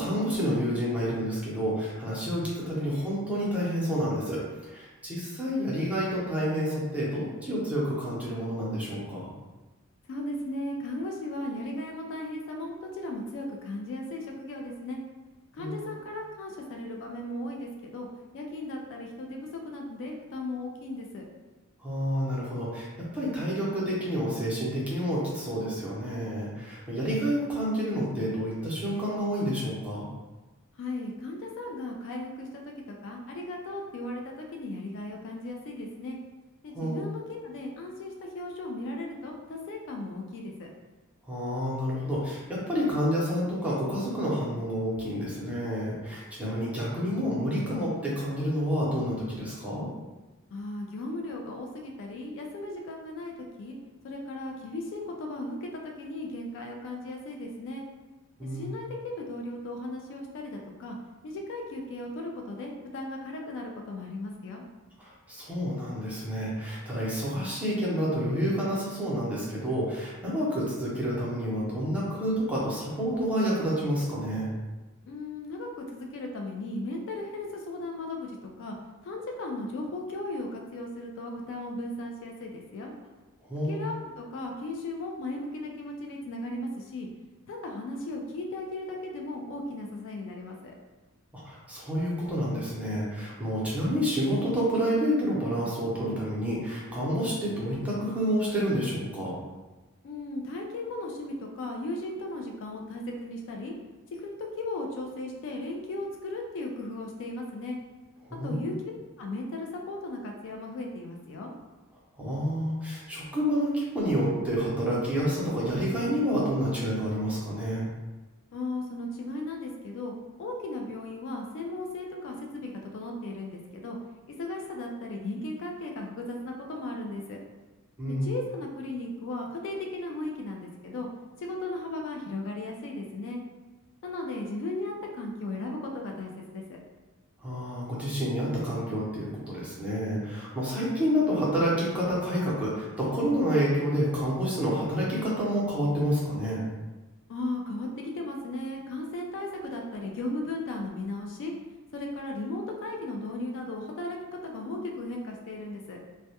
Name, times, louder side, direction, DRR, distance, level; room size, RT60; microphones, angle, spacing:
voice 1, 0.0-9.3 15.6-15.8 21.8-30.1 36.7-37.0 41.2-49.9 58.4-58.7 65.0-74.5 83.4-83.8 91.3-99.4 108.3-108.7 112.1-117.9 128.0-128.3 137.4-146.6, equal, 5° right, -7 dB, 0.6 m, -29 dB
voice 2, 10.1-15.0 15.5-18.1 18.3-21.3 30.8-36.2 36.6-40.7 50.5-53.8 54.0-57.9 58.5-61.0 61.2-64.6 75.1-78.8 79.0-82.9 83.7-87.1 87.5-90.7 100.0-103.7 104.2-107.8 108.4-108.7 109.2-111.5 118.5-124.0 124.3-127.4 128.1-131.1 131.4-133.4 134.0-136.8 147.3-147.9 148.1-151.5 151.9-154.2 154.4-156.0, left 2 dB, 60° left, 1 dB, 0.3 m, -36 dB
2.2 x 2.1 x 2.7 m, 1.2 s
head